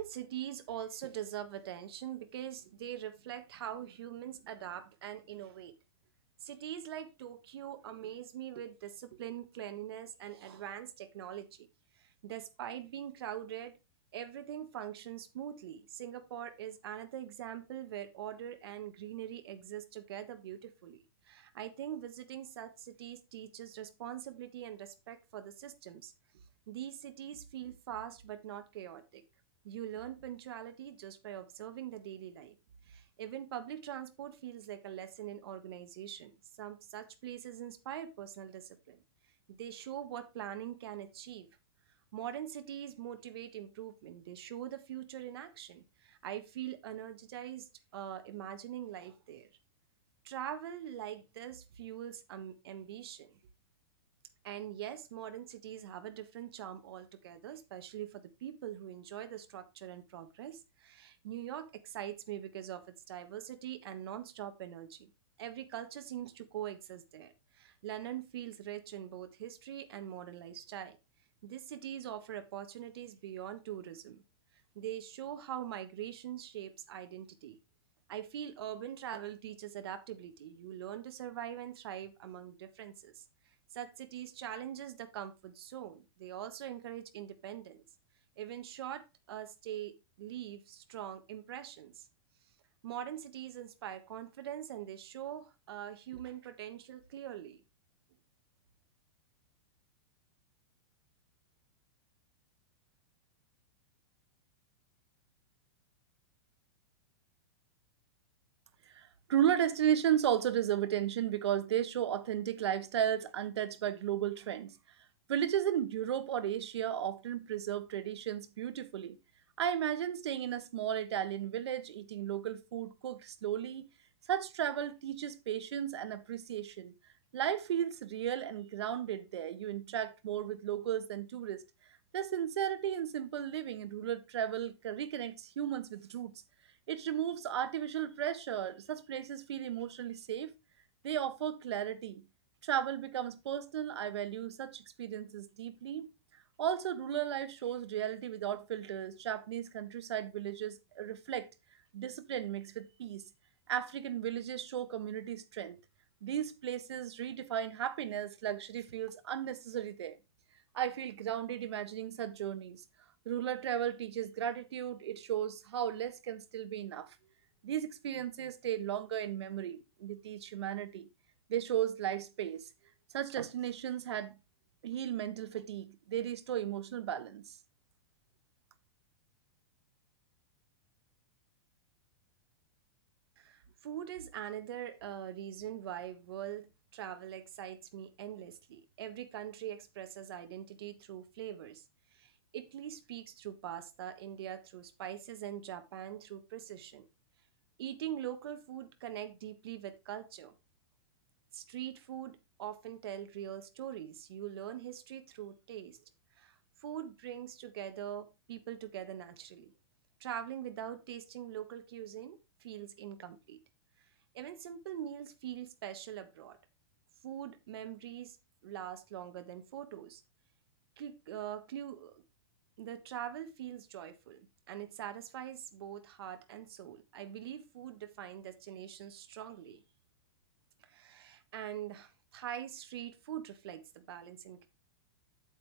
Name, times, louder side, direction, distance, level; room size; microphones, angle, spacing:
voice 1, 0.0-5.7 6.4-11.7 12.0-13.7 14.1-26.1 26.7-29.2 29.6-32.6 32.9-39.0 39.5-41.5 42.1-49.5 50.2-53.4 54.4-65.1 65.4-71.0 71.4-74.2 74.7-77.6 78.1-83.2 83.7-87.8 88.4-92.1 92.8-97.6 183.4-191.8 192.1-197.0 197.8-200.5 201.5-206.0 206.4-206.5 206.8-209.7 210.2-213.6 214.3-216.6 217.2-218.4 218.6-220.2 221.0-222.2 222.8-229.8 230.9-234.7, right 11 dB, 65° right, 1.3 m, -43 dB
voice 2, 108.9-114.7 115.3-119.2 119.6-123.9 124.3-126.9 127.3-131.6 132.1-136.4 136.9-140.5 141.0-142.2 142.6-146.1 146.6-151.5 151.9-153.2 153.7-155.8 156.2-160.2 160.7-162.8 163.3-167.1 167.6-171.1 171.5-172.7 173.1-174.3 174.8-177.6, right 10 dB, 80° right, 1.1 m, -35 dB
8.2 x 8.1 x 3.4 m
supercardioid pair, 165°, 14 cm